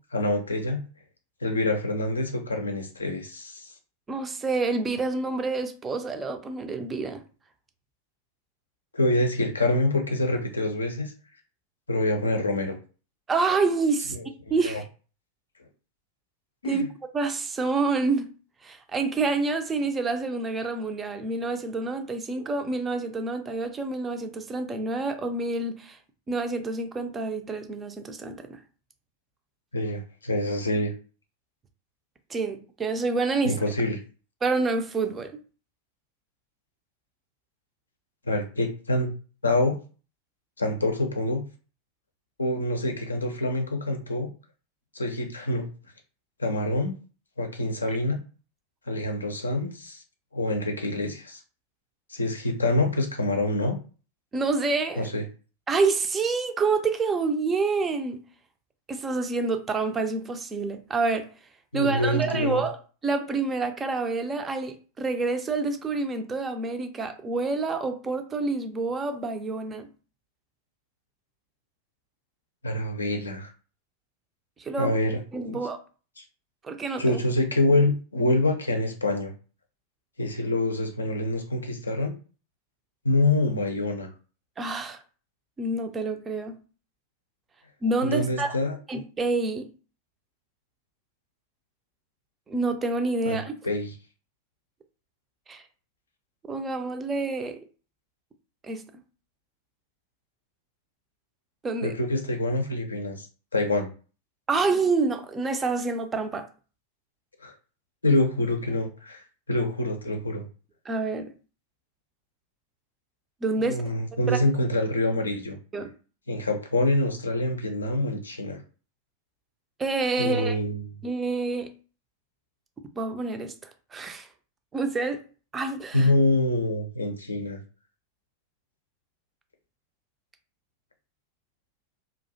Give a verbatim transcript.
Ana Botella, Elvira Fernández o Carmen Esteves. No sé, Elvira es un nombre de esposa, le voy a poner Elvira. Te voy a decir Carmen porque se repite dos veces, pero voy a poner Romero. ¡Ay, sí! No. Tienes razón. ¿En qué año se inició la Segunda Guerra Mundial? ¿mil novecientos noventa y cinco, mil novecientos noventa y ocho, mil novecientos treinta y nueve o mil novecientos cincuenta y tres, mil novecientos treinta y nueve? Sí, eso sí. Sí, yo soy buena en historia, Imposible. pero no en fútbol. A ver, ¿qué cantao, cantor supongo, o no sé qué cantor flamenco cantó Soy Gitano? Camarón, Joaquín Sabina, Alejandro Sanz o Enrique Iglesias. Si es gitano, pues Camarón no. No sé. No sé. ¡Ay, sí! ¿Cómo te quedó bien? Estás haciendo trampa, es imposible. A ver, lugar donde arribó la primera carabela al regreso del descubrimiento de América, Huela, Oporto, Lisboa, Bayona. Carabela. Yo A lo ver, Lisboa. ¿Por qué no yo, tengo? yo sé que Huel- Huelva queda en España. ¿Y si los españoles nos conquistaron? No, Bayona. Ah, no te lo creo. ¿Dónde ¿Dónde está está Taipei? No tengo ni idea. Taipei? Pongámosle esta. Yo ¿Dónde? creo que es Taiwán o Filipinas. Taiwán. ¡Ay, no! No estás haciendo trampa. Te lo juro que no. Te lo juro, te lo juro. A ver. ¿Dónde se Mm, ¿Dónde encuentra se encuentra el río Amarillo? el ¿En Japón, en Australia, en Vietnam o en China? Eh, Mm, eh, voy a poner esto. O sea, ay, no, en China.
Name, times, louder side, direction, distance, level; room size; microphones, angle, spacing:
voice 1, 0.1-0.8 1.4-3.7 8.9-11.1 11.9-12.8 14.1-14.3 14.6-14.8 16.6-16.9 29.7-30.9 33.4-34.0 38.3-39.1 39.4-39.7 40.6-41.4 42.4-44.3 44.9-45.7 46.4-46.9 47.4-48.2 48.9-50.0 50.3-51.4 52.1-53.8 55.0-55.2 61.7-62.6 72.6-73.5 74.8-75.2 75.5-75.6 76.2-76.3 77.0-79.3 80.2-82.1 83.0-84.1 88.0-88.8 93.2-93.9 101.8-103.3 103.5-103.9 107.4-107.5 108.0-109.2 109.5-110.5 113.6-115.6 116.3-118.6 120.2-120.8 125.9-127.6, left 2 dB, 75° left, 0.5 m, -26 dB
voice 2, 4.1-7.2 13.3-14.2 14.5-14.8 16.7-16.8 17.1-18.3 18.6-26.0 26.3-28.4 32.3-33.6 34.4-35.4 54.3-55.1 55.7-58.2 58.9-61.3 61.7-62.8 63.0-69.9 74.6-74.9 75.3-75.8 76.6-77.2 84.6-85.0 85.6-86.5 87.8-88.6 88.9-89.6 92.5-93.6 95.5-95.6 96.5-97.6 98.6-98.8 101.6-101.9 104.5-106.5 110.9-111.3 113.4-113.9 114.3-114.4 115.7-115.9 119.8-120.6 121.0-121.7 123.0-124.3 124.7-125.2 125.5-126.1, right 3 dB, 20° right, 0.4 m, -27 dB
2.3 x 2.0 x 2.6 m
figure-of-eight pair, 90°, 0 cm